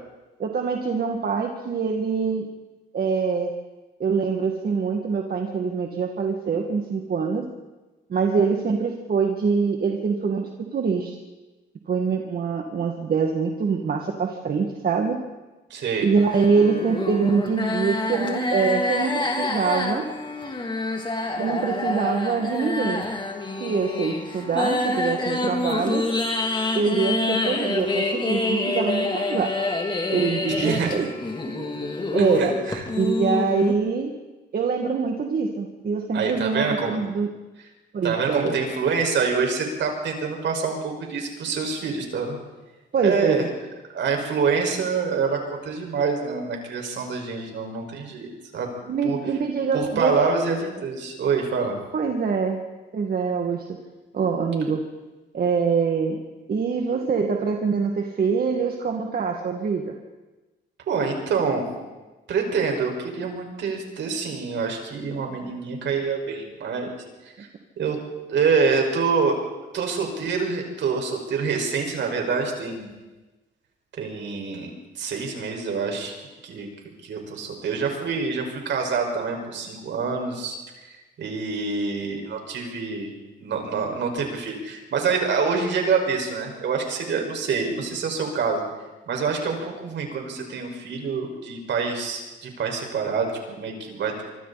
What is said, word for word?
Eu também tive um pai que ele, é, eu lembro assim muito, meu pai infelizmente já faleceu, tem cinco anos, mas ele sempre foi de, ele sempre foi muito futurista, foi uma, umas ideias muito massa para frente, sabe? E Sei. aí ele sempre, ele me dizia que eu, é, que eu não precisava, eu não precisava de ninguém. Se eu sei estudar, se eu tivesse um trabalho, eu iria ser feliz, eu fosse rico, não precisava me casar. Ele me dizia assim. É. E aí eu lembro muito disso. E eu Aí, sempre tá vi uma vendo coisa como, do. Oi, tá vendo como tem influência? Aí hoje você tá tentando passar um pouco disso pros seus filhos, tá vendo? pois é. É, a influência, ela conta demais na, na criação da gente, não, não tem jeito, sabe? Me, Por, e me diga, por você. palavras e atitudes. Oi, fala. Pois é, pois é, Augusto. Ô, amigo. É, e você, tá pretendendo ter filhos? Como tá a sua vida? Pô, então, pretendo, eu queria muito ter, ter sim, eu acho que uma menininha cairia bem, mas eu, é, eu tô, tô solteiro, tô solteiro recente, na verdade, tem, tem seis meses, eu acho, que, que, que eu tô solteiro. Eu já fui, já fui casado também por cinco anos e não tive, não, não, não teve filho. Mas aí, hoje em dia agradeço, né? Eu acho que seria, não sei, não sei se é o seu caso, mas eu acho que é um pouco ruim quando você tem um filho de pais, de pais separados, tipo, meio que vai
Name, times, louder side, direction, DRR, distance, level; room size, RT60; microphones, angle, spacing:
voice 1, 0.4-2.5 2.9-3.5 4.0-7.4 8.1-11.2 11.9-15.2 16.0-20.0 21.4-23.0 23.6-26.0 26.7-29.7 30.1-31.1 31.5-31.7 32.1-32.5 33.0-34.1 34.5-37.3 37.9-38.5 42.9-43.4 48.8-50.1 51.9-52.6 52.9-53.7 54.1-54.8 55.3-56.2 56.5-59.9, right 5 dB, 50° right, 2 dB, 2.1 m, -24 dB
voice 2, 15.7-16.1 30.5-30.9 32.4-32.8 36.1-37.0 38.0-42.4 43.0-43.5 43.9-48.7 49.0-49.2 49.7-51.8 60.9-61.7 62.3-67.0 67.4-67.5 67.8-68.0 68.3-69.4 69.7-72.9 74.0-74.7 75.0-76.1 76.4-76.7 77.0-80.6 81.2-83.1 83.4-88.6 89.1-94.2, right 5 dB, 65° right, 2 dB, 5.6 m, -26 dB
sound 1, 16.2-33.7, left 2 dB, 25° left, 3.1 m, -27 dB
25.0 x 24.5 x 4.3 m, 1.2 s
cardioid pair, 90°, 20 cm